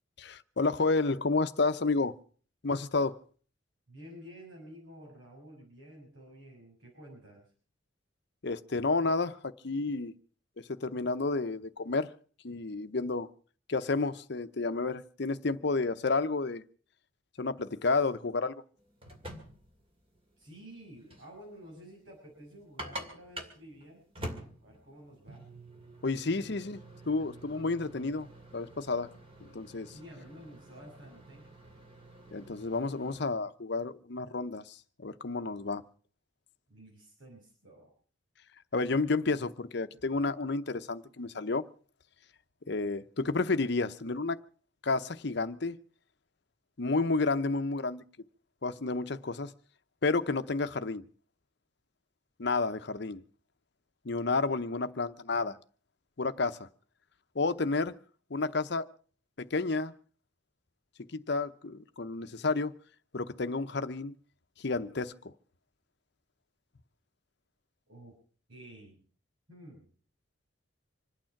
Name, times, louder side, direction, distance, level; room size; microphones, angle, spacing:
voice 1, 0.2-2.2 2.6-3.2 8.4-10.1 10.6-12.1 12.4-13.3 13.7-16.6 17.4-18.6 26.0-26.8 27.1-28.3 28.5-29.1 29.5-29.9 32.3-35.8 38.7-41.7 42.7-44.4 44.8-45.8 46.8-48.0 48.6-49.5 50.0-51.0 52.4-53.2 54.0-55.6 56.2-56.7 57.3-58.0 58.3-58.9 59.4-59.9 61.1-62.7 63.1-64.1 64.6-65.1, left 3 dB, 55° left, 0.8 m, -31 dB
voice 2, 3.9-7.5 20.4-24.0 24.6-25.4 26.1-27.3 29.9-31.5 35.4-35.5 36.7-37.9 67.9-68.2 68.5-69.0 69.5-69.9, equal, 75° right, 6.0 m, -51 dB
sound 1, 18.8-33.3, right 1 dB, 30° right, 2.4 m, -47 dB
26.0 x 9.0 x 5.8 m
head